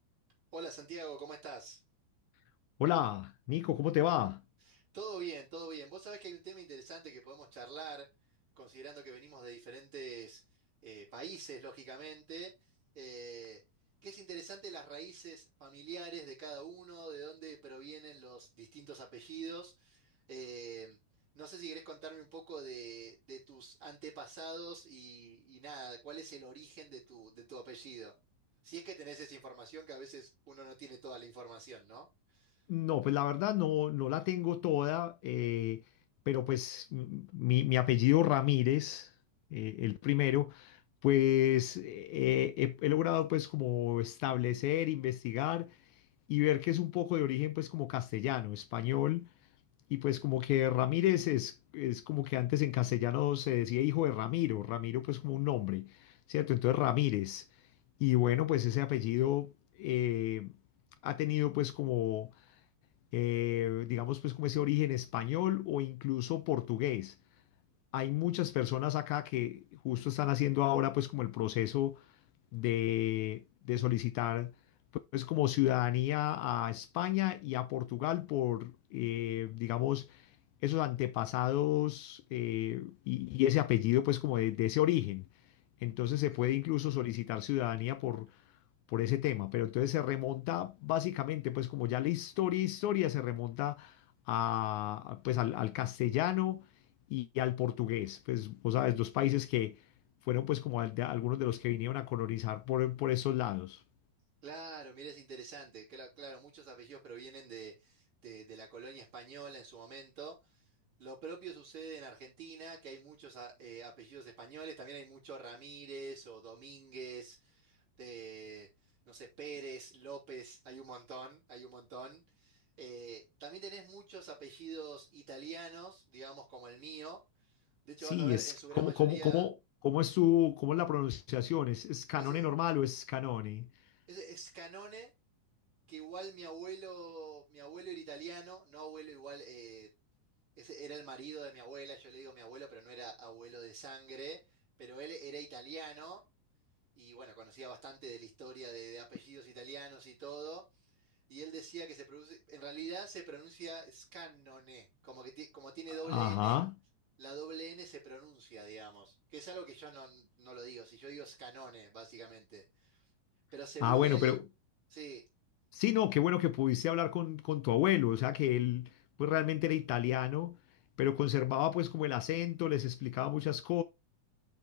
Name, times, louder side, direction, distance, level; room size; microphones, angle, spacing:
voice 1, 0.5-1.8 4.7-8.1 8.6-10.4 10.8-12.5 13.0-13.6 14.0-21.0 21.3-28.1 28.6-32.6 86.3-86.6 104.4-110.6 111.0-118.7 119.1-127.2 127.8-129.4 132.2-132.5 134.1-135.1 135.9-139.9 140.6-144.4 144.8-146.2 147.0-150.6 151.3-156.6 157.2-163.0 163.5-164.4 164.9-165.2, right 5 dB, 40° right, 3.6 m, -47 dB
voice 2, 2.8-4.4 32.7-35.8 36.3-39.1 39.5-45.8 46.3-49.3 49.9-57.5 58.0-59.5 59.8-60.5 61.0-62.3 63.1-67.2 67.9-72.1 72.5-74.5 75.1-80.3 80.6-85.2 85.8-88.3 88.9-94.0 94.3-96.7 97.1-99.8 100.3-103.8 128.0-129.5 129.8-133.7 156.1-156.7 163.8-164.4 165.7-168.9 169.2-170.6 171.0-173.8, left 15 dB, 80° left, 1.9 m, -31 dB
7.0 x 6.2 x 3.6 m
omnidirectional pair, 3.6 m